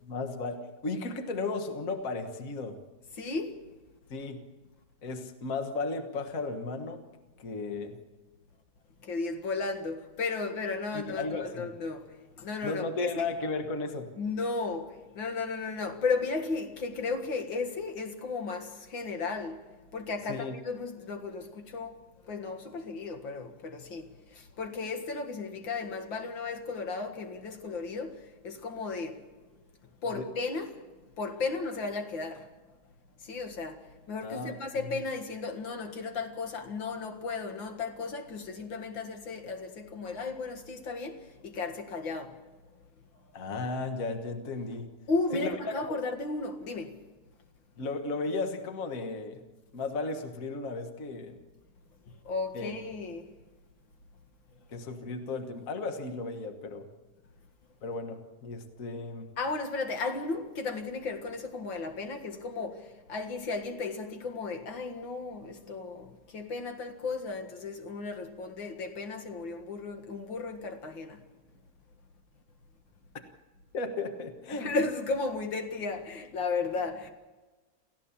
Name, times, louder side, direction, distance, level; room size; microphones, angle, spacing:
voice 1, 0.0-2.8 4.1-4.5 5.0-7.0 7.4-8.0 10.9-11.7 12.6-14.1 20.3-20.5 30.1-30.3 34.2-34.5 34.8-35.0 43.3-44.9 45.3-46.0 47.8-49.4 49.7-51.4 52.5-52.7 54.7-56.9 57.8-59.3 73.7-74.7, left 3 dB, 45° left, 1.8 m, -35 dB
voice 2, 3.2-3.6 9.0-13.3 14.2-19.7 19.9-22.0 22.3-29.2 30.0-30.8 31.2-32.5 33.2-42.4 45.1-47.0 52.2-53.3 59.4-71.2 74.5-77.1, left 4 dB, 75° left, 2.5 m, -35 dB
29.0 x 15.0 x 7.1 m
omnidirectional pair, 2.1 m